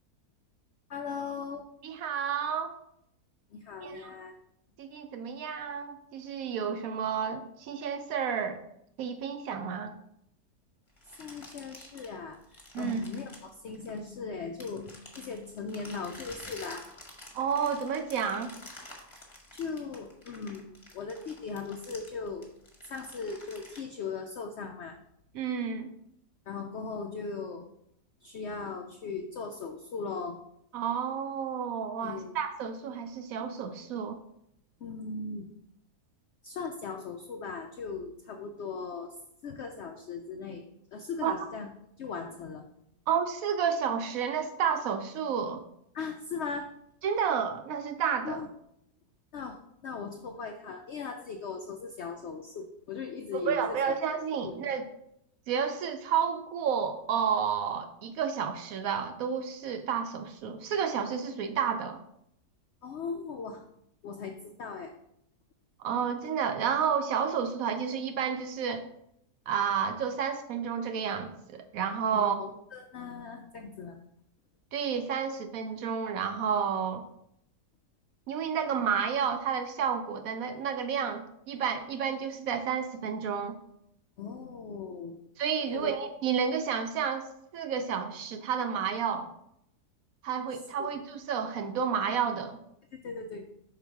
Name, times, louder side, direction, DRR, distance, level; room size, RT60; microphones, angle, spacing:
voice 1, 0.9-1.6 3.5-4.3 11.2-16.9 19.5-22.5 22.8-25.0 26.5-27.7 28.2-30.4 32.0-32.4 34.8-35.5 36.4-39.1 39.4-40.6 40.9-41.7 42.0-42.7 45.9-46.7 48.2-48.5 49.3-54.5 62.8-63.6 64.0-64.9 72.1-74.0 84.2-85.2 85.7-85.9 90.8-90.9 92.9-93.5, left 5 dB, 75° left, 5 dB, 0.6 m, -38 dB
voice 2, 1.8-2.8 3.8-4.1 4.8-8.6 9.0-9.9 12.7-13.0 17.3-18.5 25.3-25.9 30.7-34.2 41.2-41.3 43.1-45.6 47.0-48.5 53.3-54.9 55.5-62.0 65.8-68.8 69.5-72.3 74.7-77.0 78.3-83.6 85.4-87.3 87.5-89.3 90.2-92.6, right 7 dB, 70° right, 8 dB, 0.9 m, -31 dB
sound 1, 11.0-14.2 14.6-23.8, left 1 dB, 20° left, 1.0 m, -49 dB
5.7 x 4.0 x 4.6 m, 0.76 s
omnidirectional pair, 1.7 m